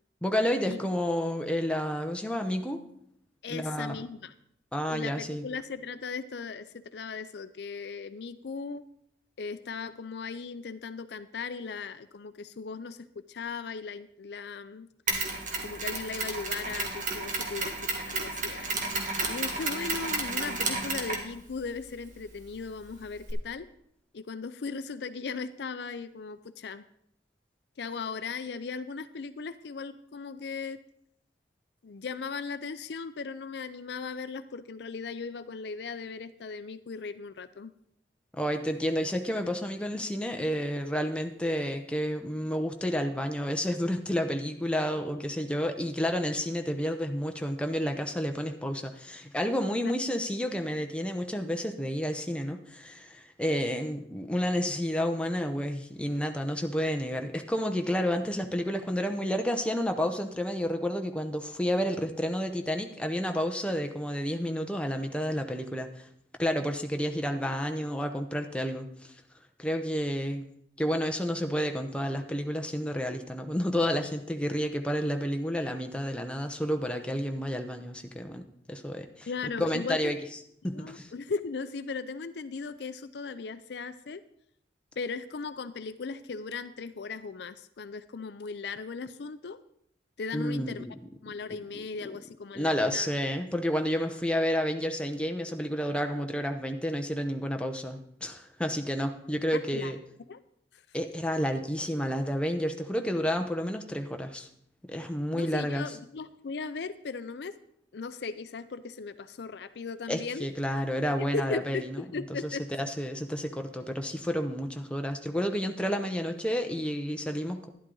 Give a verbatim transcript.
Vocaloid es como eh, la, ¿cómo se llama? Miku. Esa La, misma. ah, Y la ya, película sí. se trata de esto, se trataba de eso, que Miku eh, estaba como ahí intentando cantar y la, como que su voz no se escuchaba y la, la- como que alguien la iba a ayudar a que su voz se pudiera escuchar, algo así era. Y dije, bueno, una película de Miku debe ser entretenido, vamos a ver qué tal. Y cuando fui resulta que ya no estaba y como, pucha, ¿qué hago ahora? Y había algunas películas que igual como que llamaban la atención, pero no me animaba a verlas porque en realidad yo iba con la idea de ver esta de Miku y reírme un rato. Ay, te entiendo. ¿Y sabes qué me pasó a mí con el cine? Eh, realmente que me gusta ir al baño a veces durante la película o qué sé yo. Y claro, en el cine te pierdes mucho, en cambio en la casa le pones pausa. Algo muy, muy sencillo que me detiene muchas veces de ir al cine, ¿no? Eh, una necesidad humana, pues, innata, no se puede negar. Es como que, claro, antes las películas cuando eran muy largas hacían una pausa entre medio. Recuerdo que cuando fui a ver el reestreno de Titanic había una pausa de como de diez minutos a la mitad de la película. Claro, por si querías ir al baño o a comprarte algo. Creo que, que bueno, eso no se puede con todas las películas siendo realista, ¿no? No toda la gente querría que paren la película a la mitad de la nada solo para que alguien vaya al baño. Así que bueno, eso es un Claro, igual comentario tengo X. entendido, no, sí, pero tengo entendido que eso todavía se hace, pero es como con películas que duran tres horas o más. Cuando es como muy largo el asunto, te dan un intervalo Mm, como a la hora y media, algo así como a la no lo mitad. sé, porque cuando yo me fui a ver Avengers Endgame, esa película duraba como tres horas veinte, no hicieron ninguna pausa. Así que no, yo creo ¿Tan que larga? e- era larguísima las de Avengers, te juro que duraban por lo menos tres horas. Eran muy No, sí, yo largas. las fui a ver, pero no me, no sé, quizás porque se me pasó rápido Es que también. claro, era buena la peli, ¿no? Entonces se te hace, se te hace corto, pero sí fueron muchas horas. Te recuerdo que yo entré a la medianoche y salimos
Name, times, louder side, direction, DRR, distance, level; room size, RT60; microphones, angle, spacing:
voice 1, 0.2-2.8 3.5-4.0 4.7-5.4 38.3-66.1 66.4-68.9 69.6-70.5 70.8-79.3 79.6-80.2 80.6-81.1 90.3-90.9 92.0-92.1 92.5-100.0 100.9-104.5 104.9-105.9 110.1-112.0 112.3-117.7, equal, 5° left, 5 dB, 0.8 m, -30 dB
voice 2, 3.4-4.3 4.9-8.8 9.4-14.9 15.6-18.7 19.3-23.7 24.1-26.8 27.8-30.8 31.8-37.7 49.8-49.9 79.3-80.1 80.7-84.2 85.0-89.6 90.2-90.9 91.2-93.1 99.5-99.9 100.3-100.4 100.7-100.8 105.3-107.5 107.9-110.5 111.2-112.6, left 4 dB, 65° left, 13 dB, 0.5 m, -37 dB
Mechanisms, 15.1-23.3, right 3 dB, 45° right, 1.8 m, -33 dB
11.5 x 11.0 x 3.9 m, 0.72 s
head